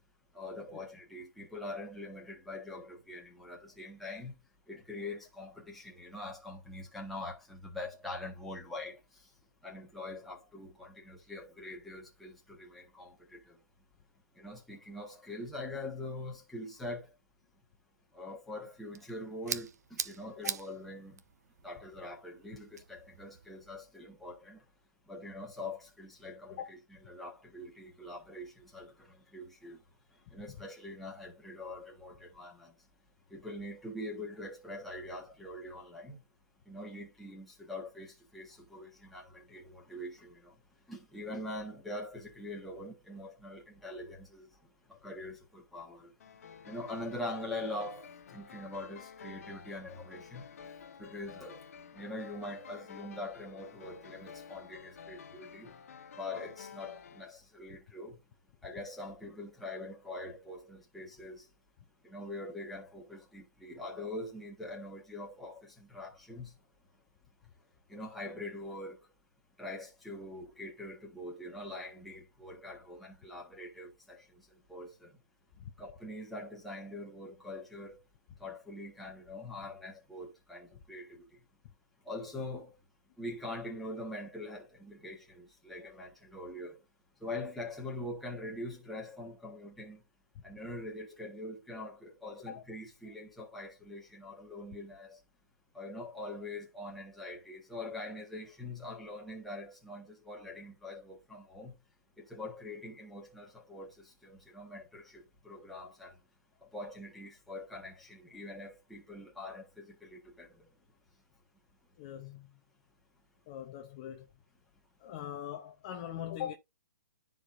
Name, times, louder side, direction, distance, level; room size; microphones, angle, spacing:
voice 1, 0.3-4.4 4.7-9.0 9.6-13.6 14.4-17.1 18.1-21.2 21.6-24.6 25.1-29.8 30.3-32.7 33.3-36.2 36.7-40.5 40.9-44.5 44.9-46.1 46.6-50.4 51.0-51.6 51.9-55.7 56.1-58.2 58.6-61.5 62.0-66.5 67.9-69.0 69.6-75.1 75.8-78.0 78.4-81.2 82.1-82.7 83.2-86.8 87.2-90.0 90.4-95.2 95.7-101.7 102.2-106.2 106.7-110.7, left 1 dB, ahead, 1.4 m, -43 dB
sound 1, 18.7-23.7, right 7 dB, 65° right, 1.0 m, -43 dB
sound 2, 46.2-57.3, left 6 dB, 50° left, 1.1 m, -51 dB
voice 2, 112.0-112.5 113.5-114.3 115.0-116.5, left 10 dB, 20° left, 0.6 m, -41 dB
14.0 x 4.8 x 2.6 m
hypercardioid pair, 180°, 10 cm